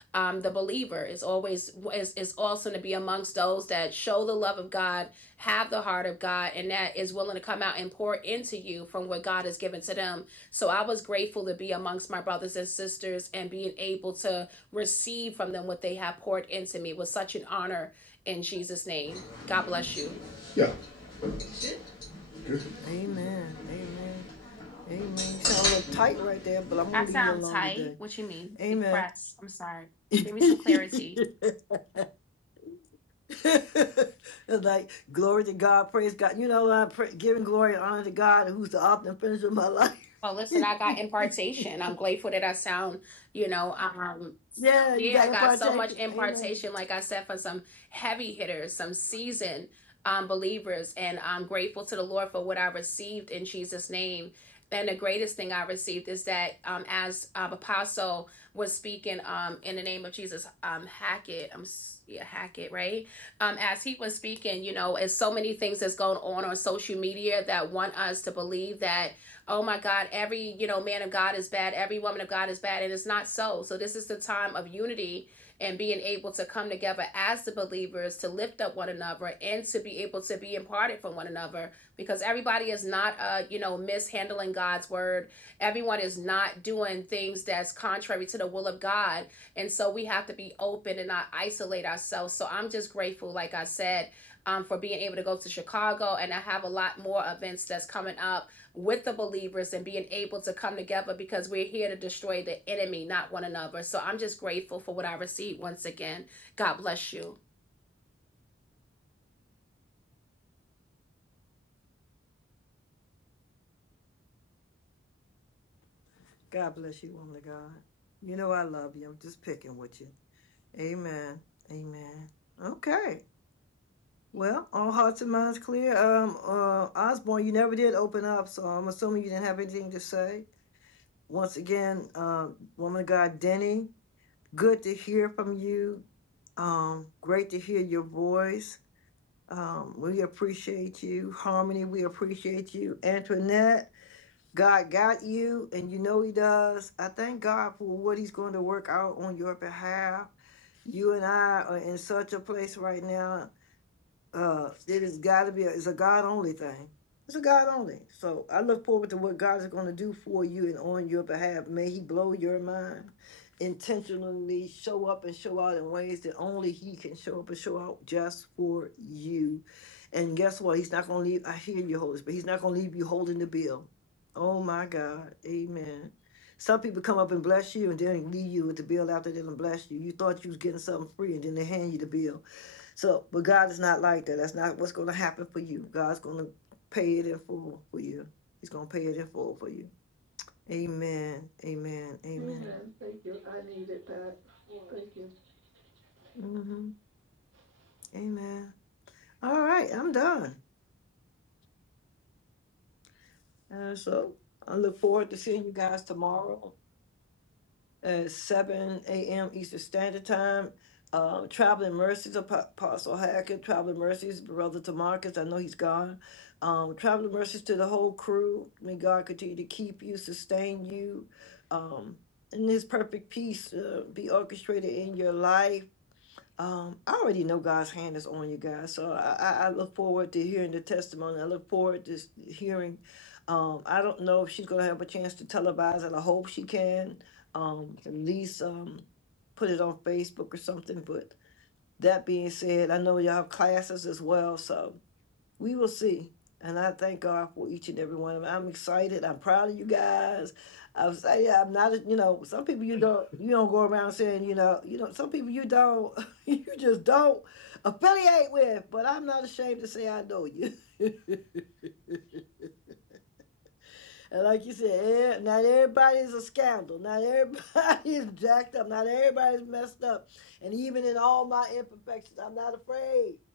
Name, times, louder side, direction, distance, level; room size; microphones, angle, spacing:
voice 1, 0.0-19.2 19.5-20.2 26.9-28.6 28.9-29.1 29.4-29.9 30.3-31.1 40.2-44.3 45.0-49.7 50.0-107.4, left 1 dB, 10° left, 0.3 m, -32 dB
sound 1, 19.0-27.4, left 2 dB, 25° left, 1.5 m, -34 dB
voice 2, 22.8-24.3 24.9-27.9 28.6-29.1 30.1-32.1 32.6-32.8 33.3-40.0 40.5-40.9 41.2-41.3 44.6-45.8 46.1-46.5 116.5-117.8 118.2-120.1 120.7-121.4 121.7-122.3 122.6-123.2 124.3-130.4 131.3-133.9 134.5-136.0 136.6-138.8 139.5-143.8 144.5-150.3 150.9-153.5 154.3-156.9 157.3-173.8 174.4-176.1 176.6-186.5 186.9-188.3 188.7-189.9 190.7-192.7 196.4-196.9 198.1-198.7 199.4-200.6 203.7-204.3 204.7-206.7 208.0-210.7 211.1-222.2 222.5-225.8 226.6-237.2 237.5-239.0 239.6-241.2 242.0-244.9 245.6-246.3 246.6-260.7 261.0-261.4 262.1-262.7 263.9-273.4, left 6 dB, 80° left, 0.4 m, -28 dB
voice 3, 192.4-195.3 196.2-196.4 197.5-197.9, right 2 dB, 85° right, 1.0 m, -42 dB
4.6 x 3.0 x 3.0 m
head